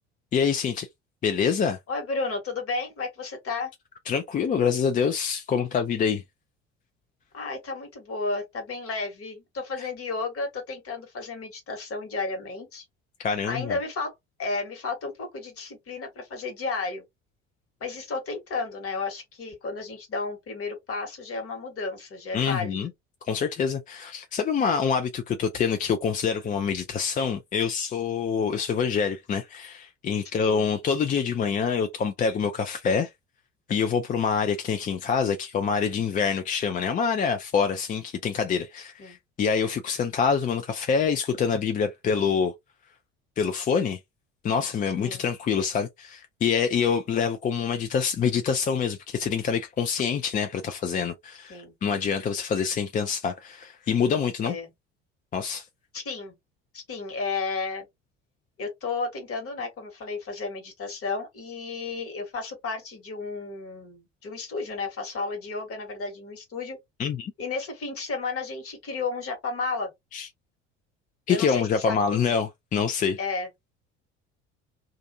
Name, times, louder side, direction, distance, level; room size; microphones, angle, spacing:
voice 1, 0.3-0.9 1.2-1.8 4.1-6.2 9.8-9.9 13.2-13.8 22.3-22.9 23.3-33.1 33.7-42.5 43.4-44.0 44.4-54.6 55.3-55.7 67.0-67.3 70.1-70.3 71.3-73.2, left 6 dB, 25° left, 0.4 m, -26 dB
voice 2, 1.9-3.7 7.3-12.8 13.4-14.1 14.4-17.0 17.8-22.8 30.4-30.7 39.0-39.2 45.0-45.3 51.5-51.7 54.4-54.7 55.9-56.3 56.7-57.9 58.6-66.8 67.4-69.9 71.3-72.0 73.2-73.5, left 4 dB, 40° left, 1.4 m, -32 dB
2.5 x 2.4 x 2.6 m
figure-of-eight pair, 60°, 36 cm